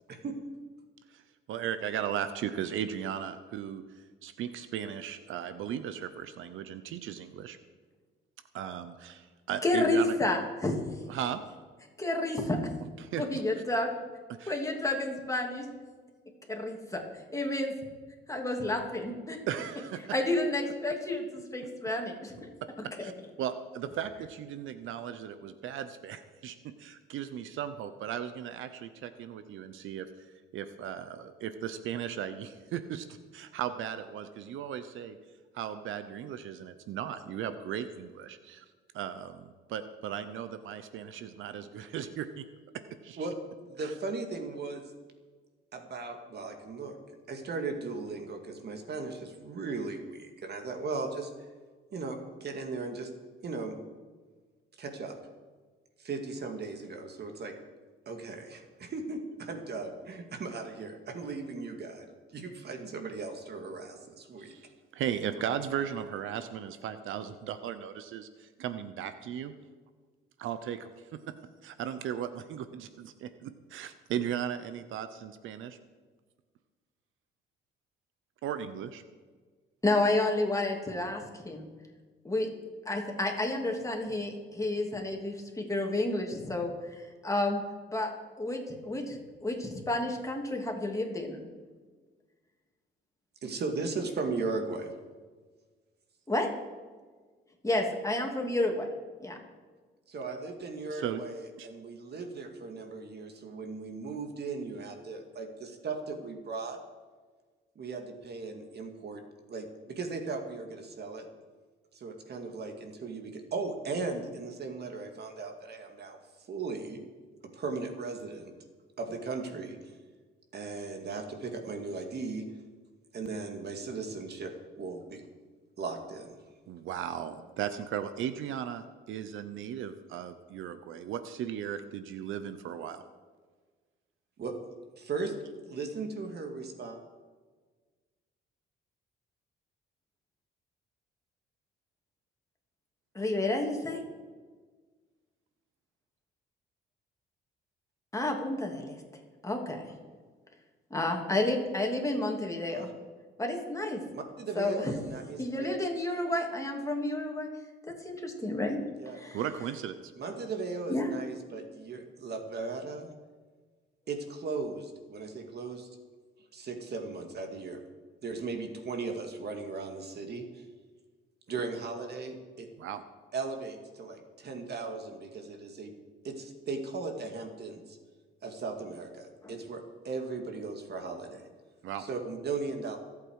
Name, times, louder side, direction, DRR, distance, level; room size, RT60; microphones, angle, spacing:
voice 1, 1.5-3.8 4.2-7.6 8.5-10.1 11.1-11.4 13.0-13.4 14.3-14.6 19.5-20.1 22.6-22.7 23.0-23.1 23.4-30.1 30.5-33.1 33.3-35.2 35.5-38.6 38.9-42.5 42.7-43.3 43.8-43.9 64.4-64.7 64.9-69.5 70.4-71.3 71.6-75.8 78.4-79.0 100.9-101.2 101.6-101.7 126.7-133.0 159.3-160.1 172.8-173.0 181.8-182.0, right 9 dB, 85° right, 11 dB, 0.9 m, -36 dB
voice 2, 9.6-10.8 12.0-12.6 13.2-13.9 14.5-15.7 16.5-17.0 17.3-17.7 18.3-19.4 20.1-22.5 79.8-81.7 82.2-82.5 82.8-87.6 87.9-88.1 88.4-91.4 96.3-96.5 97.6-98.9 99.2-99.4 143.1-144.0 148.1-148.9 149.4-149.8 150.9-152.9 153.4-154.0 154.5-154.9 155.4-157.5 157.8-158.8 159.1-159.4 160.9-161.1 179.4-179.5, left 2 dB, 15° left, 2 dB, 2.9 m, -30 dB
voice 3, 43.6-44.8 45.7-47.0 47.3-51.3 51.9-53.1 53.4-53.8 54.8-55.1 56.0-57.5 58.1-64.5 93.4-94.9 100.1-106.8 107.8-109.2 109.5-111.3 111.9-116.2 116.5-117.0 117.4-118.5 119.0-119.9 120.5-122.4 123.1-124.5 124.8-125.2 125.8-126.4 134.4-134.5 135.0-135.4 135.6-137.0 152.7-152.9 154.1-155.8 159.0-159.2 160.2-163.1 164.1-165.9 166.5-167.8 168.2-170.6 171.5-172.7 173.3-175.9 176.2-178.0 178.4-181.5 182.0-183.0, right 4 dB, 55° right, 4 dB, 2.3 m, -37 dB
25.0 x 8.5 x 4.8 m, 1.4 s
cardioid pair, 90°, 20 cm